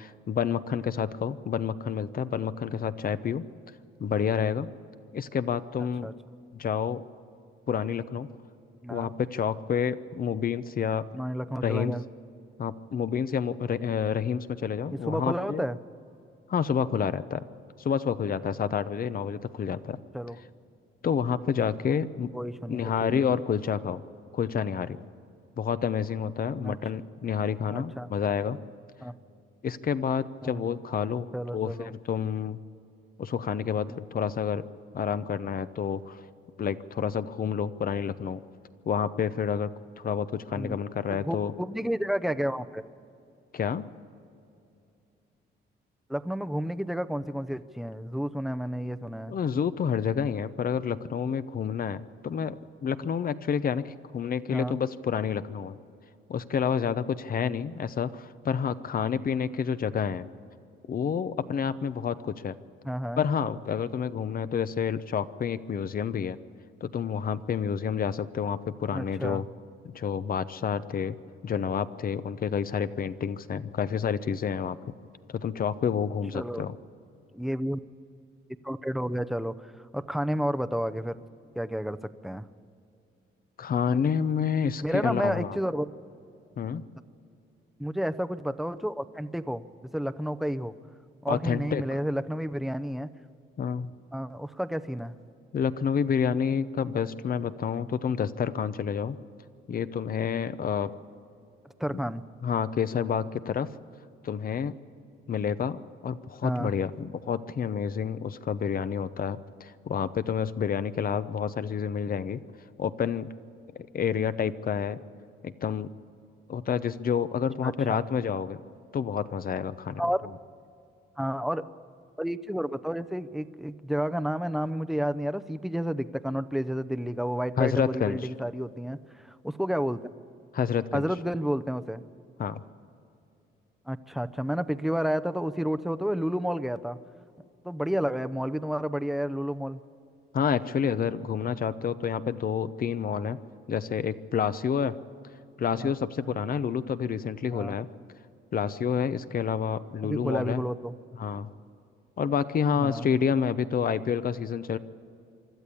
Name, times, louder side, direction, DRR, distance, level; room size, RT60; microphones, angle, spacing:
voice 1, 0.0-3.4 4.0-4.7 5.1-6.1 6.5-7.0 7.7-8.3 8.9-11.0 11.6-11.9 12.6-15.6 16.5-17.4 17.8-20.0 21.0-22.3 22.7-24.0 24.3-25.0 25.6-28.6 29.6-31.3 31.5-32.6 33.2-34.6 34.9-36.2 36.6-38.4 38.9-39.7 40.0-41.5 43.5-43.8 49.3-55.8 56.3-60.3 60.9-62.5 63.2-66.4 66.8-69.4 69.8-71.1 71.4-74.8 75.3-76.7 83.6-85.6 86.6-86.8 91.3-91.8 93.6-93.9 95.5-99.2 99.7-100.9 102.4-103.7 104.2-104.7 105.3-112.4 112.8-113.3 113.7-115.0 115.4-115.9 116.5-118.6 118.9-120.0 127.6-128.2 130.5-131.1 132.4-132.6 140.3-143.4 143.7-144.9 145.6-147.9 148.5-150.6 151.2-151.5 152.2-154.8, left 7 dB, 45° left, 14 dB, 0.8 m, -29 dB
voice 2, 11.1-12.0 15.1-15.8 20.1-20.4 22.3-23.4 26.6-26.8 27.7-28.1 29.0-29.1 30.4-30.6 31.3-31.9 33.9-34.0 40.5-40.8 41.1-42.8 46.1-49.3 54.5-54.8 62.8-63.2 68.9-69.4 76.3-76.6 77.3-77.8 78.6-81.2 81.6-82.4 84.8-85.9 87.8-89.7 89.9-90.7 91.2-93.1 94.1-95.2 101.8-102.2 106.4-106.7 117.6-118.0 120.0-120.2 121.2-121.6 122.2-130.1 130.9-132.0 133.9-137.0 137.6-139.8 145.8-145.9 147.5-147.7 150.0-150.9 152.8-153.1, equal, ahead, 10 dB, 0.7 m, -31 dB
25.0 x 12.5 x 8.4 m, 2.6 s
cardioid pair, 90°, 20 cm